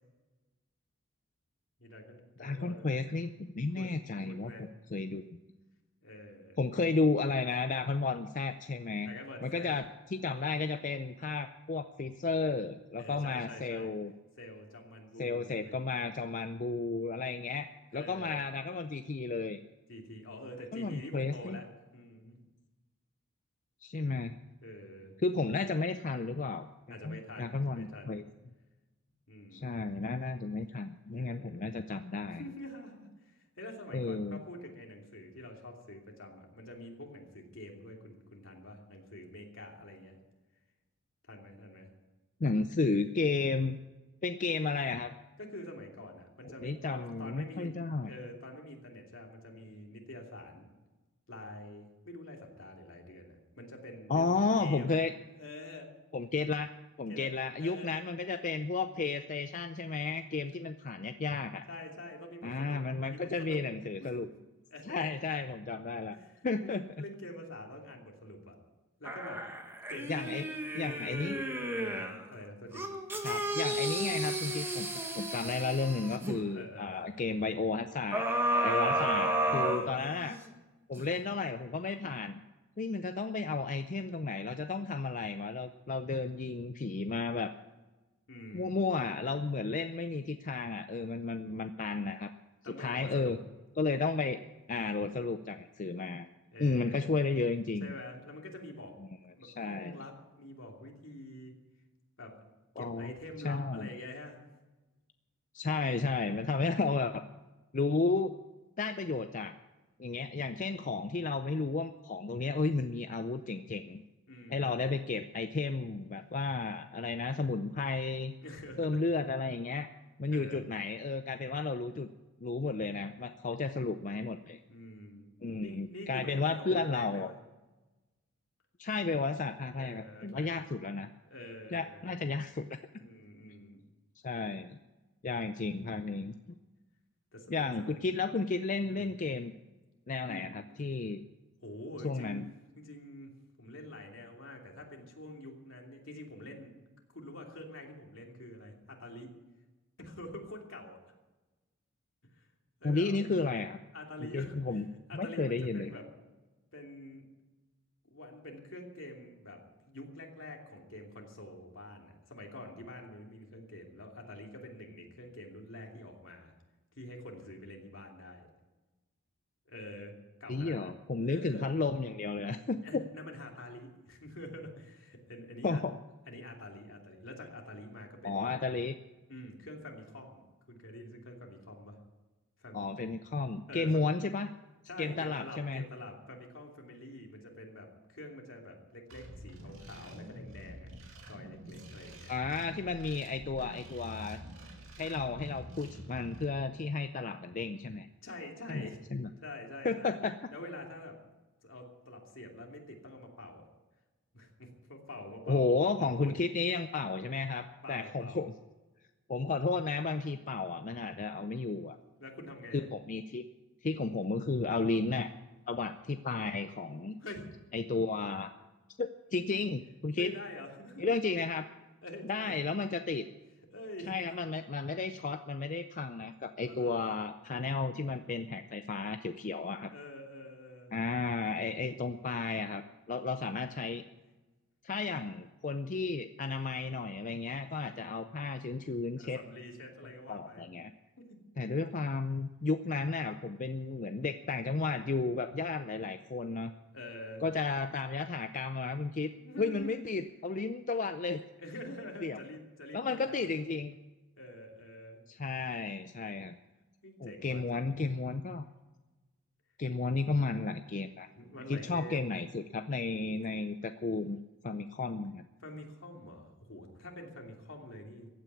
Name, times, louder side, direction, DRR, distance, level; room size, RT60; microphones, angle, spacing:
voice 1, 1.8-2.9 3.8-4.7 6.0-6.6 9.0-9.8 13.0-13.9 14.4-15.9 17.9-18.4 19.9-22.4 24.6-25.2 26.9-28.2 29.3-29.8 31.1-31.6 32.4-40.2 41.3-41.9 45.4-50.7 51.3-55.0 55.3-55.9 57.1-57.3 57.6-57.9 61.7-63.6 64.0-64.3 64.7-65.0 66.1-68.6 69.0-69.5 69.9-70.5 70.9-72.9 76.5-77.1 78.6-80.1 82.0-82.2 88.3-88.7 92.6-93.4 96.5-97.1 97.8-99.0 99.3-101.5 102.2-102.4 102.8-104.5 114.3-114.8 118.4-119.0 120.3-120.6 124.7-125.3 125.6-127.3 129.7-130.6 131.2-132.2 133.0-133.9 137.3-137.9 138.8-139.1 140.3-140.6 141.6-142.4 142.8-143.3 143.6-146.7 147.1-149.3 150.0-151.0 152.8-153.2 153.9-154.8 155.1-156.1 156.7-157.2 158.1-166.5 167.0-168.5 169.7-171.7 172.8-175.8 176.3-178.6 179.3-180.4 180.7-182.0 182.6-182.8 183.7-184.1 184.9-190.9 191.3-192.3 198.2-199.0 199.4-200.2 200.5-201.2 201.6-203.6 204.3-206.4 207.8-208.4 212.2-212.9 217.2-217.5 220.2-221.1 222.0-222.6 223.7-224.2 226.6-227.2 229.9-230.9 237.8-238.3 239.2-240.7 241.2-241.4 246.9-247.4 249.3-250.1 251.6-253.5 254.4-255.2 257.0-258.0 260.0-260.4 261.4-262.3 265.6-268.3, left 1 dB, 70° left, 1 dB, 3.0 m, -46 dB
voice 2, 2.4-4.5 4.9-5.4 6.6-9.1 9.4-14.1 15.2-19.6 20.7-21.6 23.8-24.3 25.2-28.2 29.5-32.4 33.9-34.4 42.4-43.8 44.2-45.1 46.6-48.1 54.1-55.1 56.1-56.7 57.0-61.6 62.4-64.3 64.9-66.2 66.4-66.9 70.1-70.4 70.7-71.4 73.2-78.3 78.6-80.4 80.9-82.4 82.8-87.5 88.5-92.3 92.8-93.4 93.8-94.4 94.7-96.3 96.6-97.9 99.0-99.1 99.4-99.9 102.8-103.1 103.4-103.9 105.5-107.2 107.7-108.3 108.8-109.5 110.0-114.0 114.5-118.3 118.8-119.9 120.2-122.1 122.4-124.6 125.4-127.3 128.8-131.1 131.7-132.8 134.2-134.8 135.2-136.3 137.5-139.5 140.1-141.2 142.0-142.5 152.8-153.8 154.2-154.9 155.1-155.9 170.5-173.0 175.6-176.0 178.2-179.0 182.7-184.5 185.0-185.9 192.3-194.4 195.0-198.1 198.7-199.3 199.8-200.4 205.5-208.5 209.3-212.0 212.7-213.4 213.8-215.3 215.7-217.2 217.7-218.5 219.0-220.3 221.0-221.7 222.3-223.3 224.1-229.9 230.9-234.0 234.8-239.4 240.3-240.9 241.6-246.7 247.4-249.3 249.6-251.4 252.2-252.4 252.9-254.0 255.3-256.5 257.2-258.6 259.8-261.3 261.7-265.4, left 4 dB, 40° left, 9 dB, 0.5 m, -33 dB
sound 1, 69.0-72.2 72.7-76.4 78.1-80.4 81.0-81.1, right 1 dB, 10° right, 1.6 m, -32 dB
sound 2, 189.1-196.5, equal, 80° right, 2.6 m, -48 dB
15.5 x 9.1 x 9.3 m, 1.1 s
head